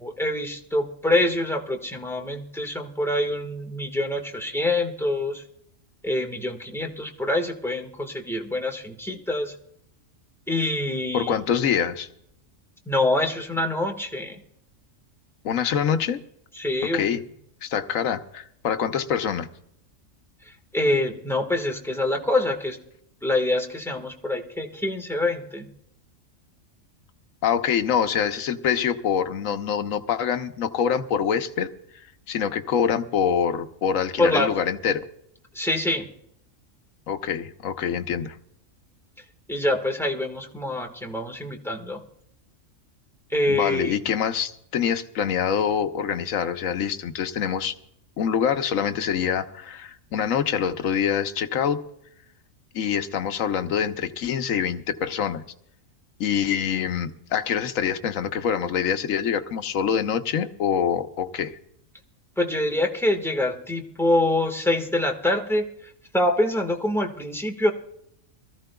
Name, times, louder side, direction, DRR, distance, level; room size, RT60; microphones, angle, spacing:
voice 1, 0.0-5.4 6.0-9.5 10.5-11.4 12.9-14.4 16.6-17.0 20.7-22.8 23.2-25.7 34.2-34.5 35.5-36.1 39.5-42.0 43.3-44.0 62.4-65.6 66.1-67.7, left 1 dB, ahead, 3 dB, 1.3 m, -25 dB
voice 2, 11.1-12.1 15.4-16.2 16.8-17.2 17.6-19.5 27.4-35.1 37.1-38.4 43.5-47.7 48.2-51.8 52.7-55.4 56.2-61.6, left 8 dB, 85° left, 9 dB, 1.2 m, -25 dB
23.0 x 14.5 x 2.3 m, 0.75 s
omnidirectional pair, 1.4 m